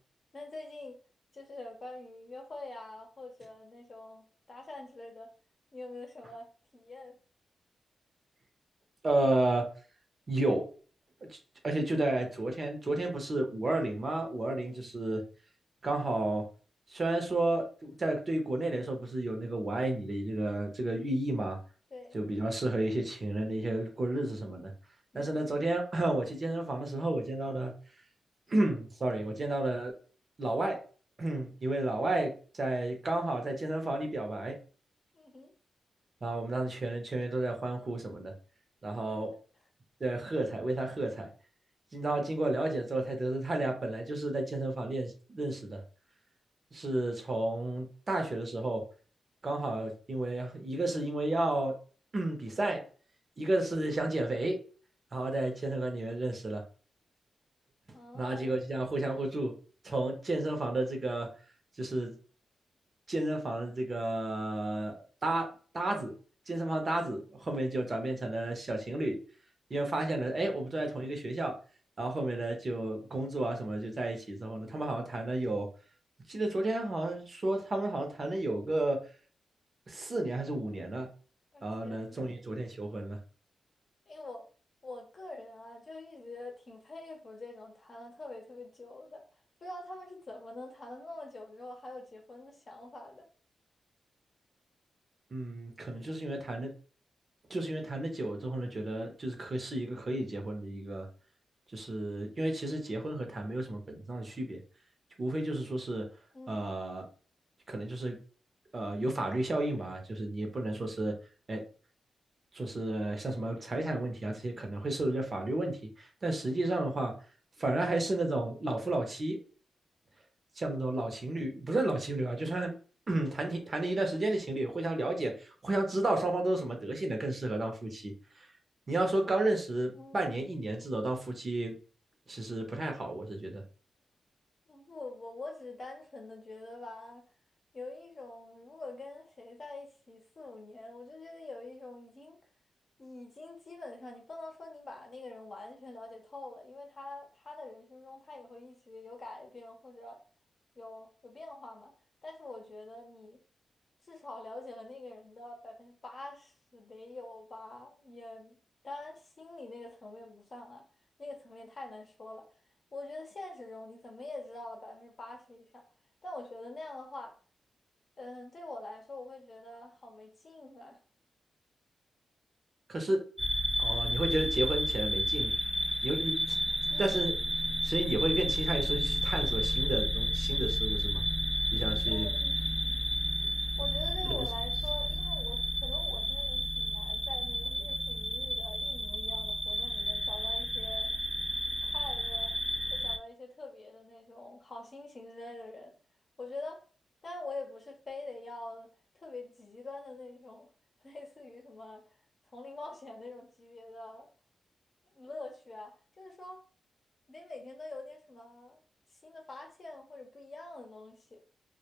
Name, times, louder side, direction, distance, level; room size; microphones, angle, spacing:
voice 1, 0.3-1.0 1.3-5.3 5.7-7.2 14.6-14.9 21.9-22.2 25.1-25.4 35.1-35.5 39.1-39.3 57.9-58.6 81.5-82.3 84.1-84.5 84.8-89.3 89.6-93.3 106.3-106.6 120.9-121.0 129.9-130.2 134.7-137.2 137.7-142.4 143.0-150.2 150.8-151.9 152.2-153.4 154.1-158.6 158.8-160.9 161.2-162.5 162.9-165.9 166.2-167.4 168.2-171.0 176.9-177.2 182.1-182.6 183.8-191.1 191.8-192.5 192.9-196.0 196.4-196.8 197.2-200.7 201.0-202.1 202.5-204.3 205.1-206.7 207.3-208.8 209.2-211.4, left 2 dB, 45° left, 0.7 m, -45 dB
voice 2, 9.0-9.7 10.3-10.7 11.2-11.4 11.6-15.2 15.8-16.5 16.9-21.6 22.1-24.7 25.1-27.7 28.5-29.9 30.4-30.8 31.2-34.6 36.2-38.3 38.8-39.3 40.0-41.3 41.9-45.8 46.7-48.9 49.4-51.7 52.1-52.8 53.4-54.6 55.1-56.6 58.1-59.6 59.8-61.3 61.8-62.2 63.1-65.0 65.2-66.1 66.5-69.2 69.7-71.6 72.0-75.7 76.3-79.0 79.9-81.1 81.6-83.2 95.3-96.7 97.5-101.1 101.7-104.6 105.2-106.1 106.5-107.1 107.7-108.2 108.7-111.2 111.5-111.7 112.5-117.2 117.6-119.4 120.6-122.7 123.1-128.5 128.9-131.8 132.3-133.6 172.9-173.2 173.8-175.5 176.0-176.6 177.0-177.4 177.8-181.2 181.7-182.3 184.3-184.4, right 2 dB, 45° right, 0.7 m, -32 dB
sound 1, 173.4-193.2, equal, 5° left, 0.3 m, -31 dB
2.2 x 2.1 x 2.9 m
cardioid pair, 80°, 0 cm